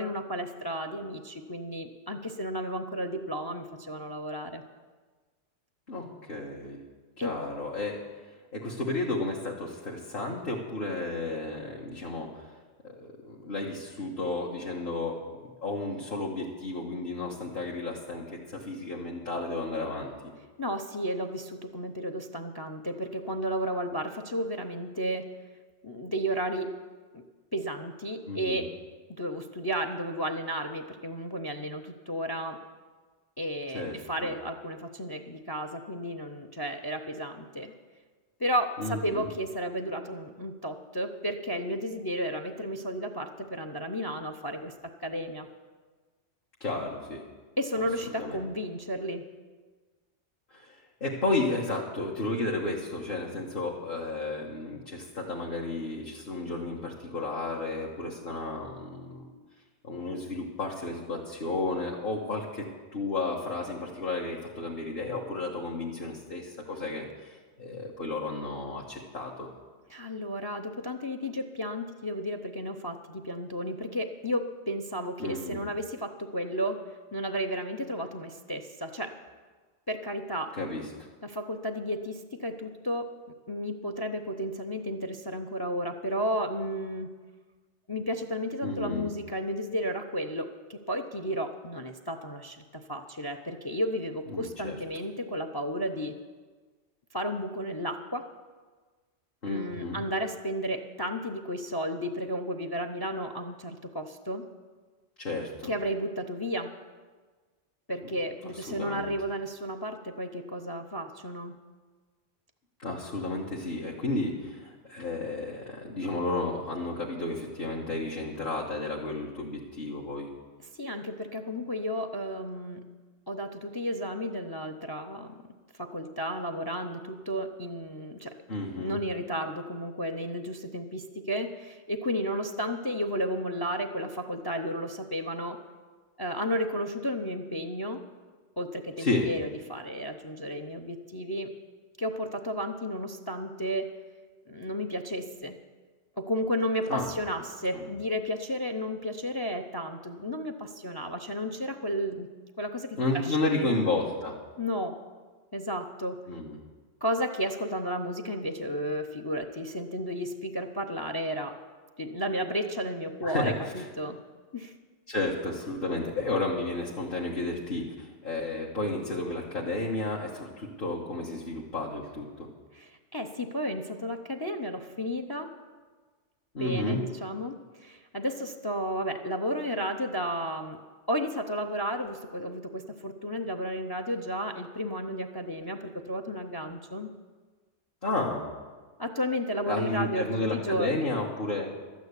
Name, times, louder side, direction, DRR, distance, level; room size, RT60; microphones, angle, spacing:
voice 1, 0.0-4.6 7.2-7.3 20.6-25.3 25.8-26.7 27.1-27.2 27.5-28.7 29.1-32.6 33.4-37.7 38.4-45.5 47.6-49.2 69.9-76.8 77.1-79.1 79.9-80.6 81.2-83.1 83.5-87.1 87.9-96.1 97.1-98.3 99.4-104.4 105.6-106.7 107.9-111.6 120.8-122.8 123.3-125.4 125.8-128.3 128.6-135.6 136.2-138.0 138.6-141.5 142.0-143.9 144.5-145.6 146.2-152.3 152.6-153.9 154.6-155.0 155.5-156.2 157.0-161.6 162.0-164.2 164.5-164.7 172.7-175.5 176.6-180.8 181.1-187.1 189.0-191.0, equal, 25° left, 8 dB, 0.6 m, -33 dB
voice 2, 5.9-6.8 7.2-8.0 8.5-12.5 12.8-20.1 28.3-28.6 33.7-34.3 38.8-39.2 46.6-47.2 48.2-48.4 50.5-59.3 59.8-69.5 75.2-75.7 80.5-81.1 88.6-89.0 94.3-94.8 99.4-100.0 105.2-105.7 108.0-108.1 108.5-109.1 112.8-120.3 128.5-129.0 139.0-139.3 146.9-147.1 147.7-147.8 153.0-154.4 156.3-156.6 163.2-163.8 165.1-172.5 176.5-177.0 188.0-188.5 189.7-191.7, left 2 dB, 50° left, -3 dB, 1.5 m, -32 dB
12.5 x 9.3 x 8.2 m, 1.4 s
omnidirectional pair, 1.2 m